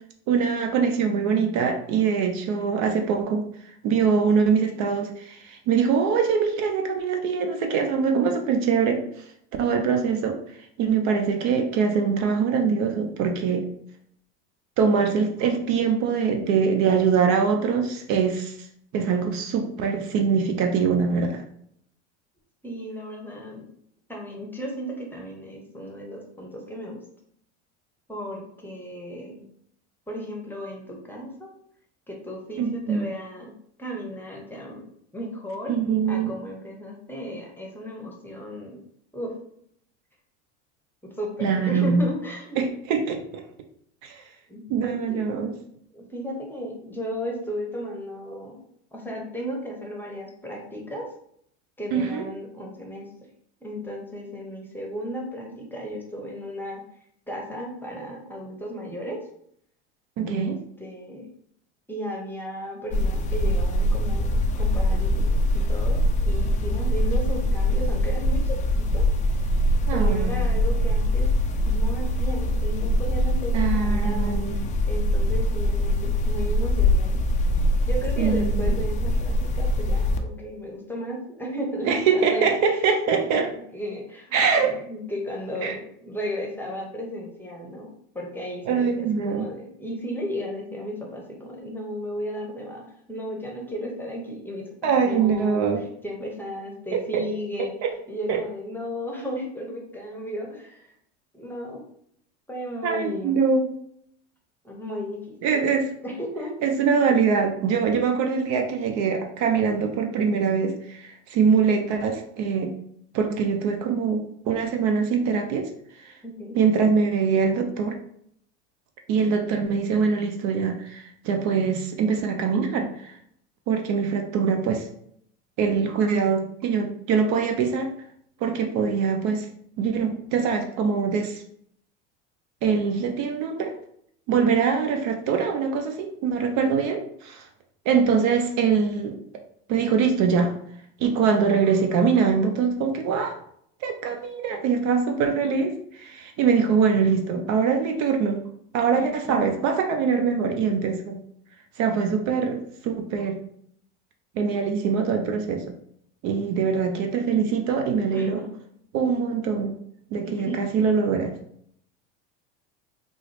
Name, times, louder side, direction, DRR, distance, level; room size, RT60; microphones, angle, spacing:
voice 1, 0.3-3.5 3.8-9.0 9.6-10.4 10.8-13.6 14.8-18.7 18.9-21.4 32.6-33.1 35.7-36.3 41.4-42.0 42.6-43.4 44.0-44.2 44.7-45.5 51.9-52.2 60.2-60.6 69.9-70.5 73.5-74.6 78.2-78.7 81.8-83.5 84.3-84.7 85.6-85.8 88.7-89.5 94.8-95.8 96.9-97.2 97.8-97.9 98.3-98.4 102.8-103.7 105.4-105.9 106.6-112.7 113.1-115.7 116.0-116.1 116.5-118.0 119.1-123.2 123.7-124.9 125.6-127.9 128.4-129.5 129.8-131.4 132.6-133.7 134.3-137.5 137.9-139.2 139.7-140.5 141.0-143.3 143.8-148.4 148.7-151.2 151.8-153.4 154.3-155.6 156.2-158.4 158.9-159.7 160.1-161.3, right 6 dB, 55° right, 4 dB, 0.6 m, -23 dB
voice 2, 22.6-23.7 24.1-27.0 28.1-29.4 30.1-31.5 32.1-33.5 33.8-34.8 35.1-35.8 36.1-38.8 39.1-39.3 41.0-42.6 44.5-45.4 45.9-48.6 48.9-51.1 51.8-53.1 53.6-56.8 57.3-59.2 60.2-61.3 61.9-69.1 69.9-71.3 71.6-74.4 74.9-77.3 77.9-82.9 83.2-97.7 98.1-100.9 101.3-101.8 102.5-103.4 104.6-105.4 106.0-106.6 116.2-116.6 148.9-149.6 156.5-157.0 158.1-158.5 160.2-160.6, equal, 5° left, -1 dB, 0.8 m, -35 dB
sound 1, 62.9-80.2, left 1 dB, 25° left, 0.3 m, -23 dB
3.7 x 2.0 x 3.2 m, 0.68 s
supercardioid pair, 100°, 34 cm